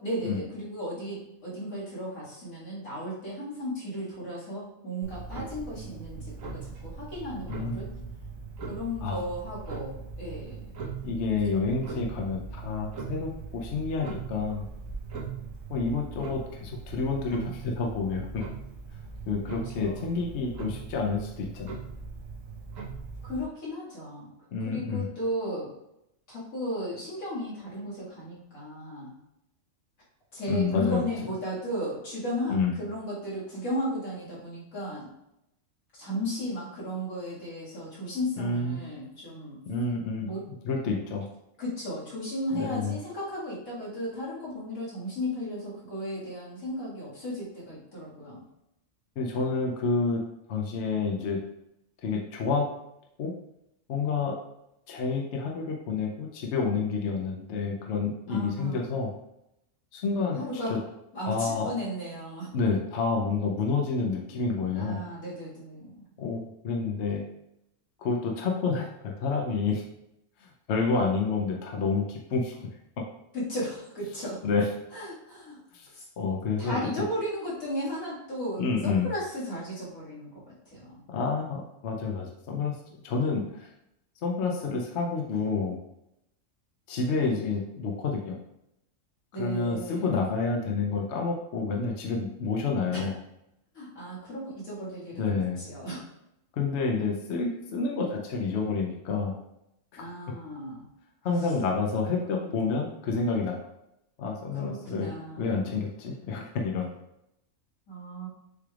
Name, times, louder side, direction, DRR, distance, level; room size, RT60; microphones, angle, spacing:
voice 1, 0.0-7.9 8.6-10.7 19.6-20.0 23.2-24.3 24.6-25.7 26.3-29.1 30.3-35.1 35.9-39.6 40.2-40.4 41.6-48.4 58.3-58.9 60.4-60.7 61.1-62.5 64.7-66.1 73.3-74.4 74.9-75.6 75.9-76.1 76.6-81.0 89.3-90.1 92.9-93.1 93.7-96.0 100.0-100.9 101.4-101.5 102.0-102.7 104.5-105.7 107.9-108.3, equal, 85° left, -8 dB, 2.4 m, -35 dB
Clock, 5.0-23.4, right 4 dB, 85° right, 1.4 m, -40 dB
voice 2, 7.5-8.1 9.0-9.2 11.0-14.6 15.7-18.4 19.3-21.7 24.5-25.1 30.5-31.0 32.5-32.7 38.4-38.8 39.7-40.3 40.6-41.2 42.5-42.9 49.2-50.2 50.5-51.4 52.0-52.6 53.2-53.3 53.9-54.3 54.9-59.1 59.9-60.4 60.7-60.8 61.3-61.7 62.5-65.0 66.2-67.2 68.0-69.8 70.7-72.5 74.4-74.6 75.7-75.9 76.2-76.8 78.6-79.1 81.1-82.8 83.0-83.7 84.2-85.8 86.9-88.4 89.4-93.1 95.2-95.6 96.6-99.3 99.9-100.0 101.2-103.6 104.2-105.1 105.4-106.9, left 4 dB, 60° left, 0 dB, 0.9 m, -29 dB
6.6 x 3.3 x 2.4 m, 0.83 s
omnidirectional pair, 1.4 m